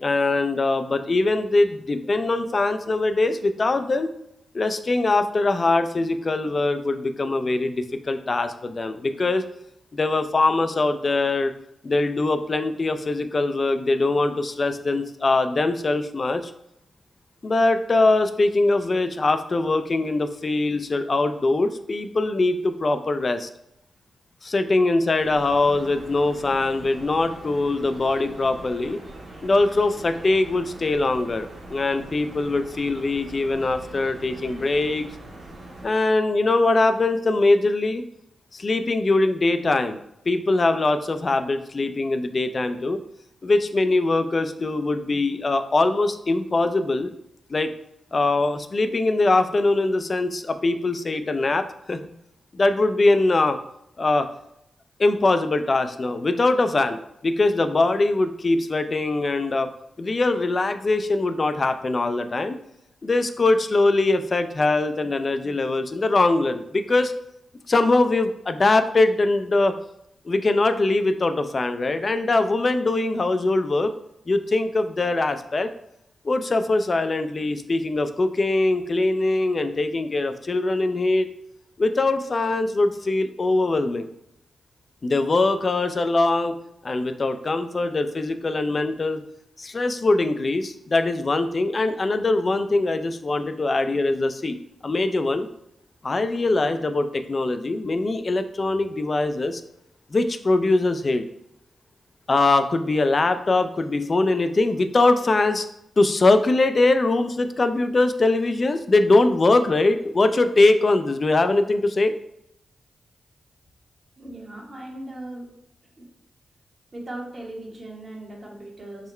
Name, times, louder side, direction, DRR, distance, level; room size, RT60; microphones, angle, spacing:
voice 1, 0.0-4.1 4.5-9.4 9.9-11.5 11.8-16.5 17.4-23.5 24.4-29.0 29.4-35.1 35.8-38.0 38.5-40.0 40.3-43.0 43.4-47.1 47.5-47.7 48.1-52.1 52.5-53.6 54.0-54.3 55.0-59.7 60.0-62.6 63.0-67.1 67.7-69.8 70.3-73.9 74.3-75.7 76.2-81.3 81.8-84.1 85.0-86.6 86.8-89.2 89.6-94.6 94.8-95.5 96.0-99.6 100.1-101.3 102.3-105.7 106.0-112.1, left 2 dB, 45° left, 9 dB, 0.3 m, -22 dB
sound 1, 25.2-35.9, right 2 dB, 75° right, 1.4 m, -42 dB
voice 2, 114.2-115.5 116.0-116.1 116.9-119.1, right 1 dB, 45° right, -2 dB, 1.1 m, -38 dB
3.7 x 2.1 x 4.3 m, 0.79 s
cardioid pair, 50°, 0 cm